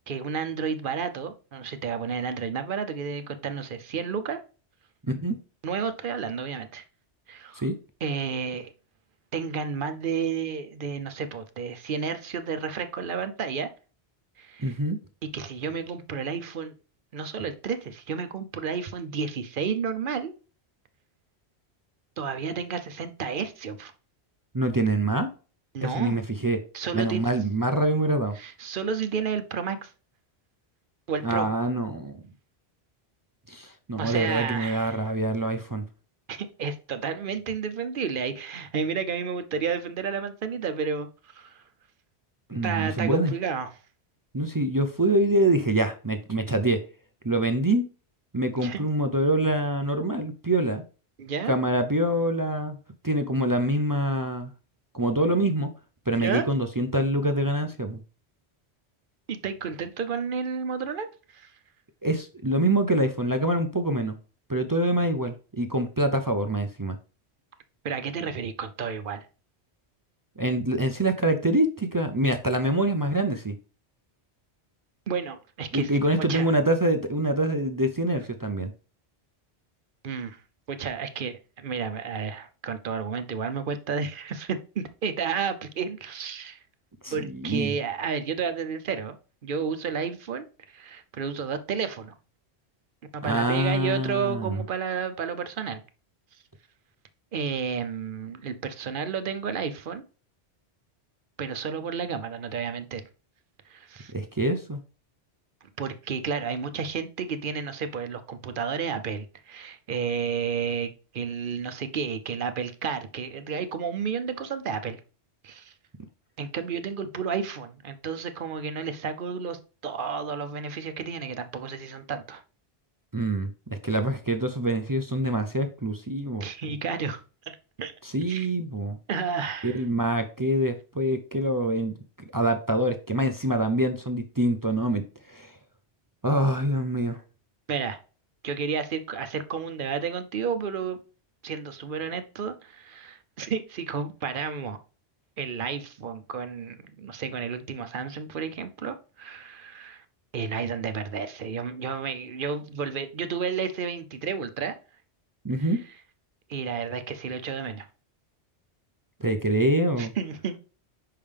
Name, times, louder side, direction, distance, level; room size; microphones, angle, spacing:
voice 1, 0.1-4.4 5.6-6.8 7.3-7.6 8.0-8.7 9.3-13.7 14.4-14.8 15.3-16.7 17.1-20.3 22.2-23.9 25.7-26.2 26.7-27.3 28.4-29.9 31.1-31.5 34.0-35.0 36.3-41.6 42.6-43.7 48.6-48.9 51.2-51.5 56.2-56.5 59.3-61.5 67.8-69.3 75.1-75.9 76.1-76.5 80.0-80.4 80.7-86.6 87.1-89.2 89.4-92.1 93.1-95.8 97.3-100.0 101.4-103.0 103.7-104.1 105.8-115.0 115.4-115.7 116.4-122.4 126.4-127.9 128.3-128.5 129.1-129.9 137.7-138.0 138.4-141.0 141.4-144.8 145.4-150.0 150.3-154.8 155.6-155.7 156.5-157.9 160.0-160.6, right 6 dB, 55° right, 0.8 m, -31 dB
voice 2, 5.1-5.4 7.5-7.8 14.6-15.0 24.5-25.3 25.8-26.6 26.9-28.4 31.2-32.2 33.5-35.8 42.5-43.3 44.3-46.8 47.2-47.8 48.3-50.8 51.5-52.8 53.0-54.5 54.9-55.7 56.1-58.0 62.0-64.2 64.5-67.0 70.4-73.6 75.7-78.7 87.0-87.7 93.2-94.6 104.1-104.8 123.1-123.5 123.8-126.4 128.0-129.0 129.6-131.9 132.3-135.0 135.3-135.5 136.2-137.2 155.4-155.8 159.2-160.1, right 1 dB, 30° right, 0.4 m, -25 dB
5.6 x 5.3 x 3.4 m
omnidirectional pair, 1.1 m